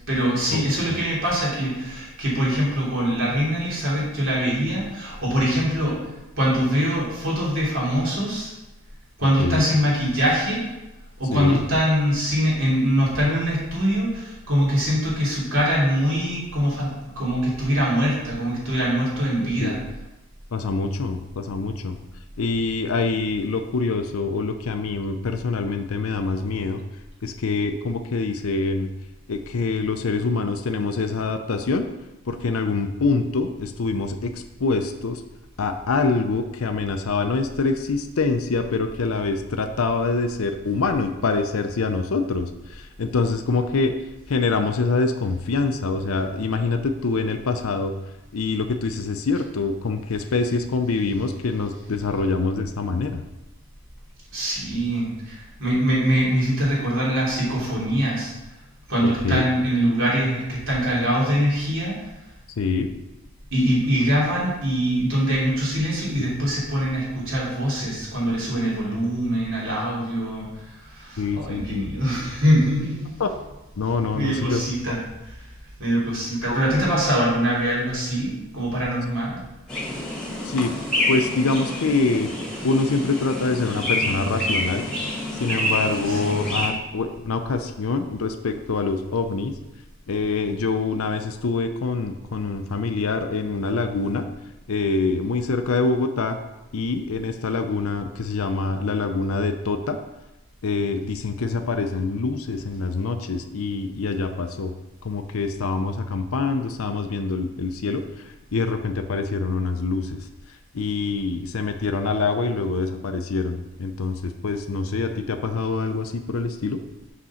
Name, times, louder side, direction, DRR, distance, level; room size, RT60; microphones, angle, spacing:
voice 1, 0.1-6.0 6.3-8.5 9.2-10.6 11.2-16.9 17.2-19.8 54.3-58.3 58.9-62.1 63.5-73.1 74.1-75.0 75.8-79.4 86.1-86.4, equal, 65° right, -6 dB, 3.1 m, -23 dB
voice 2, 11.3-11.6 19.6-19.8 20.5-22.0 22.4-26.8 27.2-28.9 29.3-31.8 32.3-35.2 35.6-43.9 44.3-47.9 48.3-53.2 59.0-59.4 62.6-62.9 66.2-66.3 71.2-71.9 73.2-73.4 73.8-74.9 76.4-76.6 80.4-80.7 81.1-82.3 82.6-84.9 85.4-89.5 90.1-94.2 94.7-96.4 96.7-100.0 100.6-104.7 105.0-110.2 110.7-116.8, left 3 dB, 80° left, 6 dB, 0.6 m, -25 dB
sound 1, 79.7-86.7, left 1 dB, 5° left, 1.5 m, -27 dB
6.2 x 5.3 x 5.7 m, 1.0 s
head